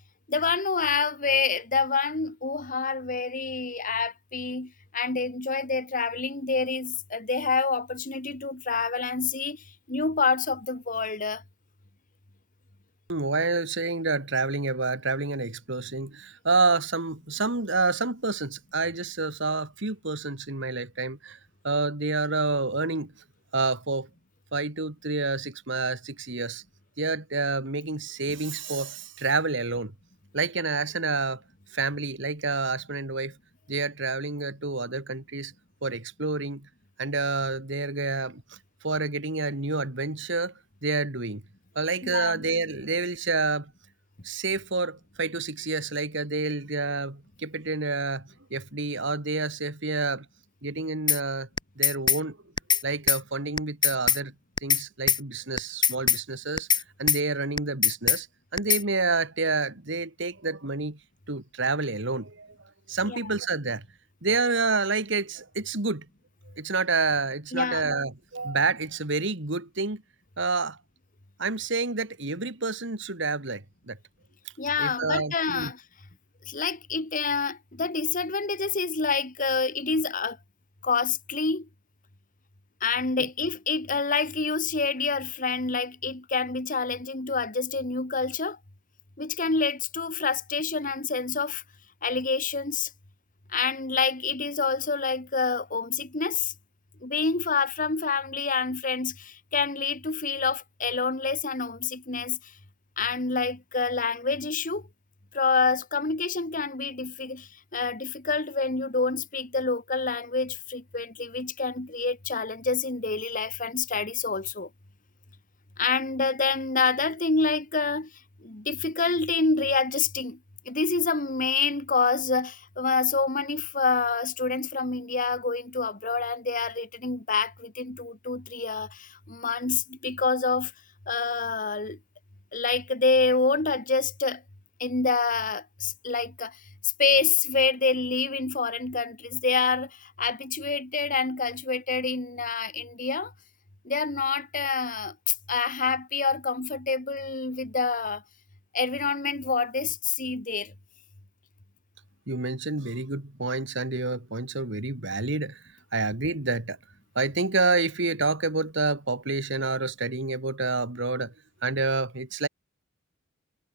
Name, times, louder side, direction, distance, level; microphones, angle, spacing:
voice 1, 0.3-11.4 42.0-42.4 63.1-63.2 67.5-67.8 74.6-75.8 76.5-80.4 80.8-81.7 82.8-88.6 89.2-91.6 92.0-92.9 93.5-96.5 97.0-102.4 103.0-104.8 105.3-114.7 115.8-118.1 118.4-120.4 120.7-130.7 131.1-132.0 132.5-134.4 134.8-136.6 136.8-143.3 143.9-148.2 148.7-150.7, left 4 dB, 45° left, 1.9 m, -27 dB
voice 2, 13.1-21.4 21.6-23.1 23.5-24.1 24.5-26.6 27.0-29.9 30.3-31.4 31.7-33.3 33.7-35.5 35.8-36.7 37.0-38.6 38.8-40.5 40.8-41.4 41.7-43.7 44.2-50.3 50.6-51.5 51.8-52.4 52.8-54.3 54.6-56.7 57.0-58.3 58.5-61.0 61.3-62.5 62.9-63.8 64.2-66.0 66.6-70.0 70.4-70.8 71.4-74.0 74.8-75.7 152.3-155.6 155.9-156.8 157.1-161.3 161.6-162.5, right 3 dB, 65° right, 2.6 m, -28 dB
sound 1, 51.1-51.2 51.6-52.2 52.6-52.8 53.1-53.2 53.6-54.2 54.6-54.8 55.1-55.2 55.6-56.2 56.6-56.8 57.1-57.2 57.6-58.2 58.6-58.8, left 7 dB, 20° left, 1.2 m, -22 dB
head